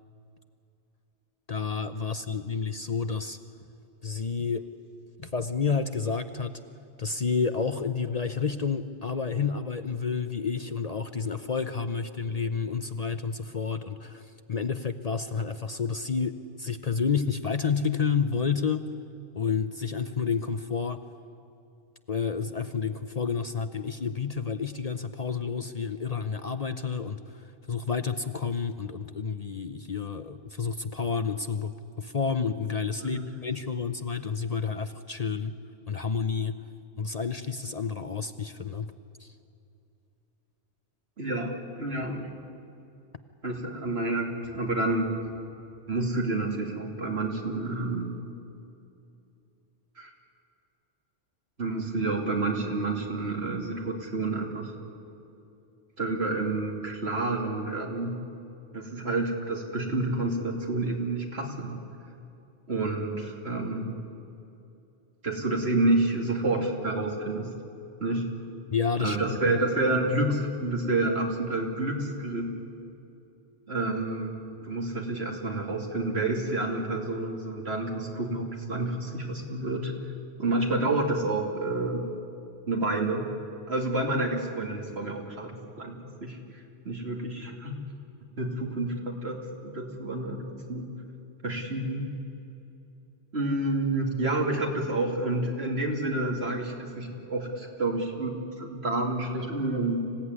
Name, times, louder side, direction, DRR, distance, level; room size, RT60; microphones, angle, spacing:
voice 1, 1.5-3.4 4.0-4.7 5.2-6.6 7.0-18.9 19.3-21.0 22.1-35.5 35.9-36.6 37.0-38.9 39.2-39.3 68.7-69.6, left 5 dB, 40° left, 10 dB, 0.7 m, -30 dB
voice 2, 33.0-33.3 41.2-42.3 43.4-45.1 45.9-48.1 50.0-50.1 51.6-54.7 56.0-58.1 58.7-61.8 62.7-63.9 65.2-67.5 68.0-68.3 69.0-72.5 73.7-74.4 74.6-79.9 80.4-82.1 82.7-83.3 83.7-87.8 88.4-90.9 91.4-92.1 93.3-100.0, right 2 dB, 70° right, 1 dB, 3.1 m, -29 dB
26.0 x 16.5 x 9.7 m, 2.7 s
omnidirectional pair, 1.1 m